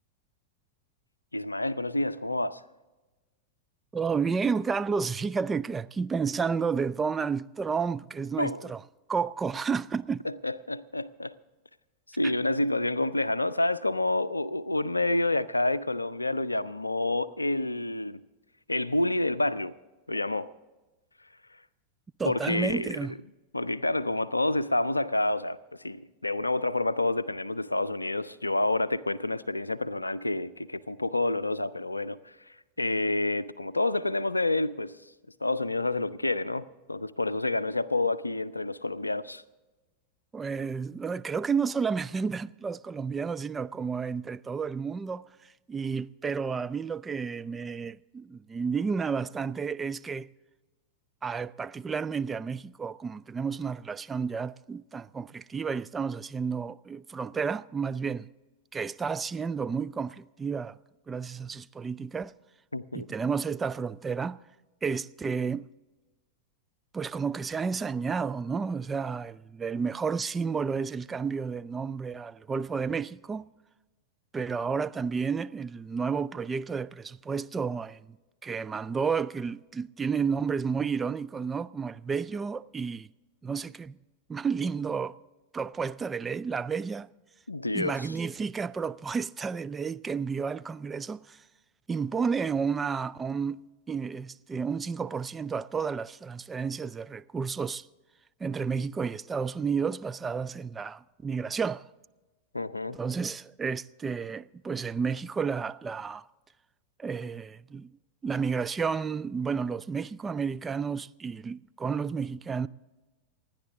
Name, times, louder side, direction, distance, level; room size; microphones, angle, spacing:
voice 1, 1.3-2.6 8.4-8.7 10.2-11.3 12.1-18.2 18.7-19.7 20.1-20.5 22.2-22.9 23.5-32.3 32.8-35.0 35.4-39.4 62.7-63.1 87.5-88.1 102.5-103.0, left 2 dB, 85° left, 0.5 m, -28 dB
voice 2, 3.9-8.8 9.1-10.3 12.2-12.3 22.2-23.2 40.3-50.3 51.2-58.3 58.7-60.8 61.1-62.3 62.9-64.4 64.8-65.7 66.9-73.5 74.3-78.2 78.4-83.1 83.4-84.0 84.3-85.2 85.5-87.1 87.7-91.4 91.9-97.9 98.4-101.9 102.9-106.3 107.0-107.9 108.2-112.7, right 5 dB, 15° right, 0.4 m, -31 dB
28.0 x 10.0 x 3.6 m
figure-of-eight pair, 90°, 0 cm